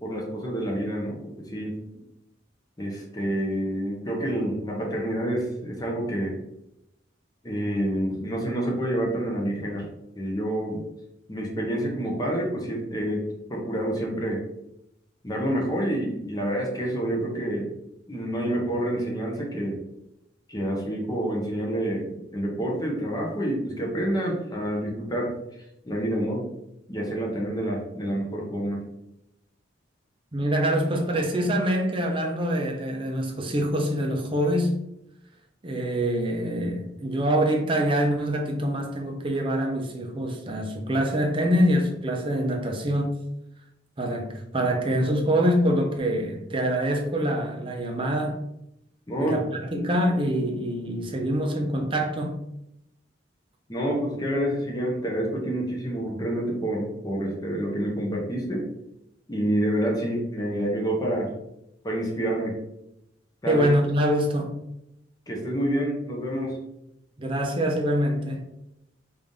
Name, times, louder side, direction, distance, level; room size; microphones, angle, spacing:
voice 1, 0.0-1.8 2.8-6.4 7.4-9.9 10.1-10.8 11.3-14.4 15.2-17.7 18.1-19.8 20.5-25.3 25.8-26.5 26.9-28.8 49.1-49.4 49.7-49.9 53.7-58.7 59.3-61.3 61.8-62.6 63.4-63.6 65.3-66.6, right 1 dB, 20° left, 0.7 m, -28 dB
voice 2, 30.3-34.8 35.6-43.2 44.0-48.4 49.2-52.4 63.5-64.6 67.2-68.4, equal, 25° right, 0.6 m, -25 dB
3.4 x 2.6 x 3.6 m
head